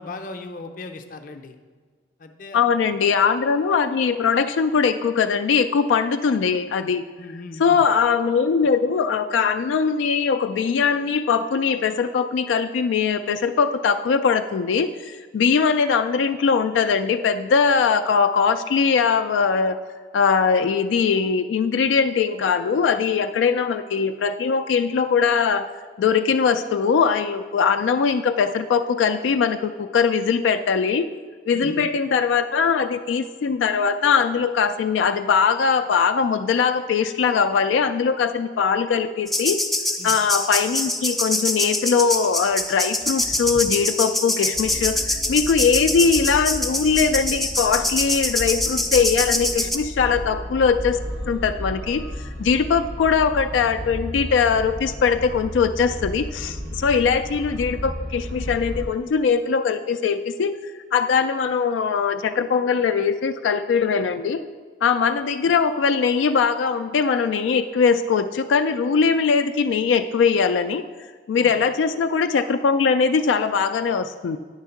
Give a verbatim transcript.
బాగా యు ఉపయోగిస్తారులెండి. అయితే అవునండి. ఆంధ్రాలో అది ప్రొడక్షన్ కూడా ఎక్కువ కదండీ! ఎక్కువ పండుతుంది అది. హ్మ్. హ్మ్. సో, హ్మ్. ఆహ్, ఏం లేదు ఒక అన్నంని, ఒక బియ్యాన్ని, పప్పుని, పెసరపప్పుని కలిపి మే పెసరపప్పు తక్కువే పడుతుంది. బియ్యం అనేది అందరింట్లో ఉంటదండి. పెద్ద కా కాస్ట్‌లీ ఆవ్ ఆహ్, ఇది ఇంగ్రీడియెంట్ ఏం కాదు. అది ఎక్కడైనా మనకి ప్రతి ఒక్క ఇంట్లో కూడా దొరికిన వస్తువు. అయి అన్నము ఇంకా పెసరపప్పు కలిపి మనకు కుక్కర్ విజిల్ పెట్టాలి. విజిల్ హుహు. పెట్టిన తర్వాత అది తీసిన తర్వాత అందులో కాసిన్ని అది బాగా, బాగా ముద్దలాగా పేస్ట్‌లాగా అవ్వాలి. అందులో కాసిన్ని పాలు కలిపేసి హ్మ్. ఆహ్, పైనుంచి కొంచెం నేతిలో ఆహ్, డ్రై ఫ్రూట్సు, జీడిపప్పు, కిస్మిస్ మీకు ఏది ఇలా రూల్ లేదండి. Costly dry ఫ్రూట్సే ఎయ్యాలని. కిస్మిస్ చాలా తక్కువలో వచ్చేస్తుంటది మనకి. జీడిపప్పు కూడా ఒక ట ఇరవై ట రూపీస్ పెడితే కొంచెం వచ్చేస్తది. సో, ఇలాచీలు, జీడిపప్పు, కిస్మిస్ అనేది కొంచెం నేతిలో కలిపేసి ఏపేసి ఆహ్, దాన్ని మనం చక్కెర పొంగల్లో వేసేసి కలిపేయడమేనండి. ఆ! మన దగ్గర ఒకవేళ నెయ్యి బాగా ఉంటే మనం నెయ్యి ఎక్కువేసుకోవచ్చు. కానీ రూలేమి లేదుకి నెయ్యి ఎక్కువేయాలని. మీరెలా చేసినా కూడా చక్కెర పొంగలనేది చాలా బాగానే వస్తుంది.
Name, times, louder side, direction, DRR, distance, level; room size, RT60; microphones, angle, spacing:
voice 1, 0.0-1.6 2.2-2.6 7.2-7.8 31.5-31.8 40.0-40.1 45.5-45.6 56.6-56.8 71.4-71.6, left 3 dB, 45° left, 6 dB, 0.6 m, -38 dB
voice 2, 2.5-7.0 7.6-19.8 20.1-25.7 26.0-31.1 31.5-39.6 40.0-51.0 51.3-52.0 52.4-60.6 60.9-64.4 64.8-70.8 71.3-74.4, left 6 dB, 90° left, 8 dB, 0.3 m, -21 dB
sound 1, 39.3-49.8, left 1 dB, ahead, 0.4 m, -25 dB
sound 2, 44.5-58.9, equal, 80° right, 1.1 m, -33 dB
9.6 x 3.6 x 6.9 m, 1.5 s
head